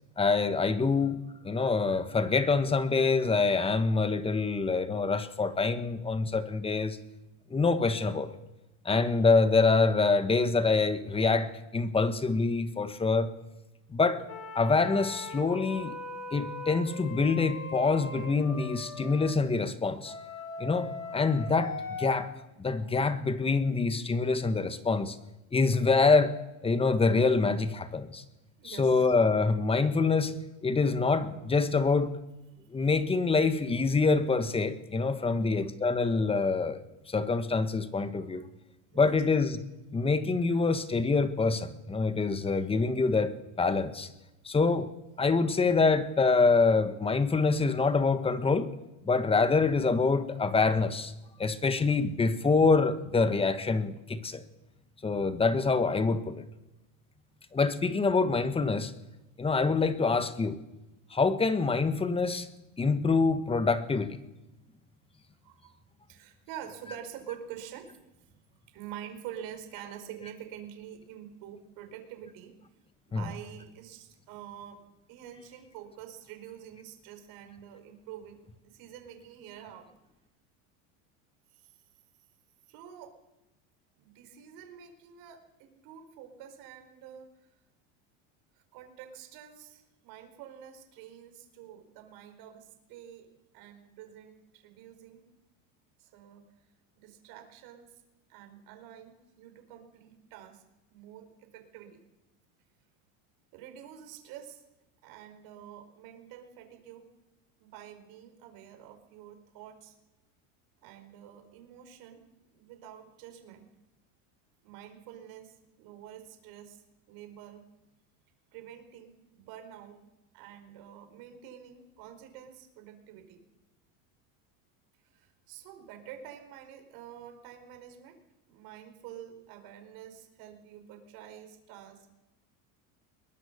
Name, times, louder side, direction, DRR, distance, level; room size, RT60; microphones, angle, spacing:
voice 1, 0.2-7.0 7.5-8.3 8.8-13.3 13.9-14.2 14.5-15.9 16.3-20.1 20.6-22.3 22.6-25.2 25.5-26.4 26.6-28.2 28.6-32.2 32.7-36.8 37.1-38.4 38.9-39.6 39.9-44.1 44.4-44.9 45.2-48.7 49.0-51.1 51.4-54.4 55.0-56.4 57.5-58.9 59.4-60.6 61.1-62.5 62.8-64.2 73.1-73.3, left 4 dB, 15° left, 11 dB, 1.4 m, -26 dB
sound 1, 14.3-19.3 20.0-22.2, left 3 dB, 35° left, 5.1 m, -40 dB
voice 2, 28.6-29.1 35.3-35.6 38.9-39.2 41.9-42.0 65.4-65.8 66.1-72.5 73.1-74.8 75.1-79.9 81.5-81.8 82.7-83.2 84.0-87.3 88.5-93.3 93.5-95.2 96.0-96.4 97.0-97.9 98.3-100.6 100.9-102.0 103.5-104.6 105.0-107.1 107.6-109.9 110.8-112.2 112.5-113.6 114.6-117.6 118.5-120.0 120.3-123.4 125.0-128.2 128.5-132.1, right 10 dB, 60° right, 6 dB, 4.9 m, -47 dB
22.0 x 20.0 x 6.8 m, 0.99 s
supercardioid pair, 130°, 40 cm